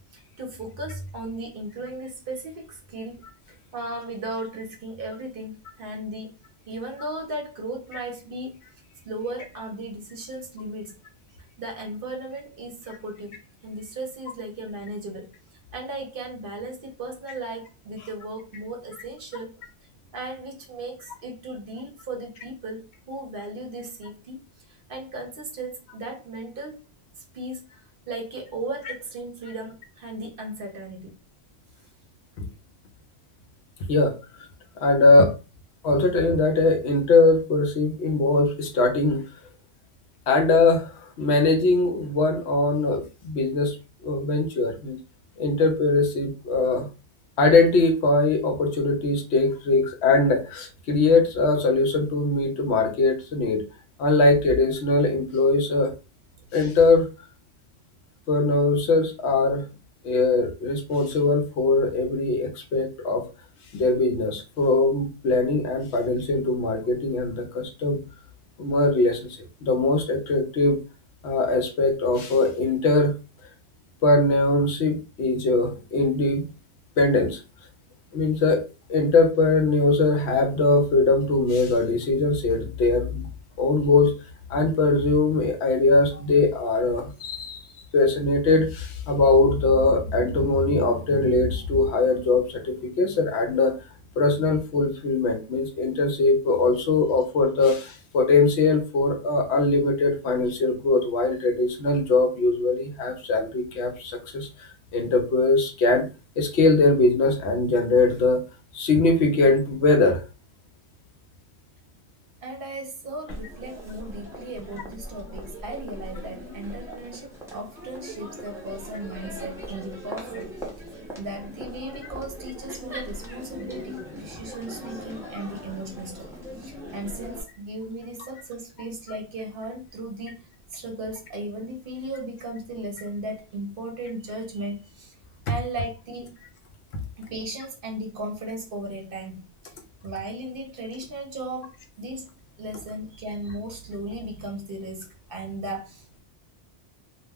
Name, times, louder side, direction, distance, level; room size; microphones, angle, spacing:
voice 1, 0.1-3.2 3.7-6.3 6.7-8.6 9.0-10.9 11.6-15.3 15.7-19.5 20.1-26.8 27.3-27.6 28.1-31.1 112.4-120.9 121.2-135.2 135.5-136.3 137.2-139.7 140.0-141.7 142.0-142.3 142.6-146.2, right 1 dB, 55° right, 0.8 m, -36 dB
voice 2, 34.8-35.3 35.8-39.2 40.3-43.8 44.0-45.0 45.4-46.9 47.4-53.6 54.0-55.9 56.5-57.1 58.3-59.7 60.0-63.2 63.7-68.0 68.6-70.8 71.2-73.1 74.0-76.4 77.0-77.4 78.1-78.6 78.9-83.3 83.6-84.1 84.5-87.6 87.9-93.7 94.2-106.0 106.4-108.4 108.7-110.2, left 3 dB, 70° left, 0.8 m, -21 dB
Crowd, 113.3-127.4, equal, 5° right, 0.5 m, -40 dB
2.3 x 2.1 x 3.4 m
omnidirectional pair, 1.2 m